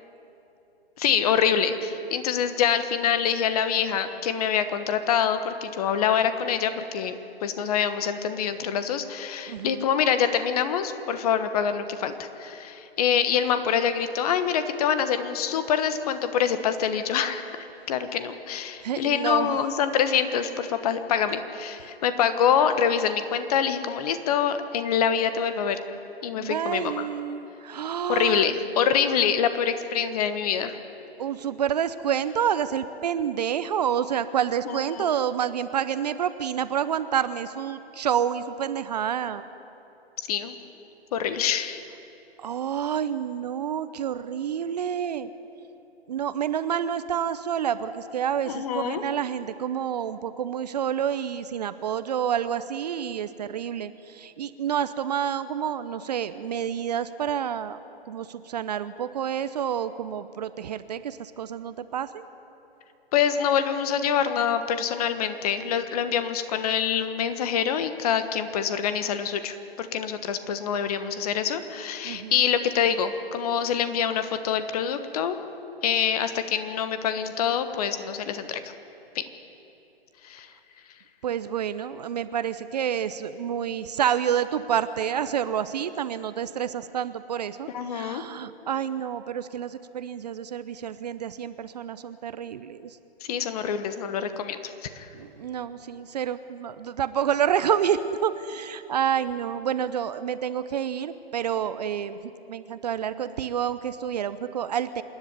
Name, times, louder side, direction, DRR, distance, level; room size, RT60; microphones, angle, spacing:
voice 1, 1.0-17.6 17.9-25.8 26.2-27.1 28.1-30.7 34.6-35.2 40.3-40.5 41.1-41.8 48.5-49.0 63.1-75.4 75.8-78.7 79.1-79.2 80.2-80.5 87.7-88.2 93.2-94.6 94.9-95.1, left 8 dB, 35° left, 10 dB, 1.3 m, -25 dB
voice 2, 9.5-9.9 18.8-19.6 26.4-28.5 31.2-39.4 42.4-45.3 46.1-57.8 58.1-62.3 72.0-72.3 81.2-93.0 95.1-102.2 102.5-105.0, right 9 dB, 40° right, 13 dB, 0.7 m, -28 dB
26.5 x 10.5 x 9.6 m, 3.0 s
figure-of-eight pair, 135°, 32 cm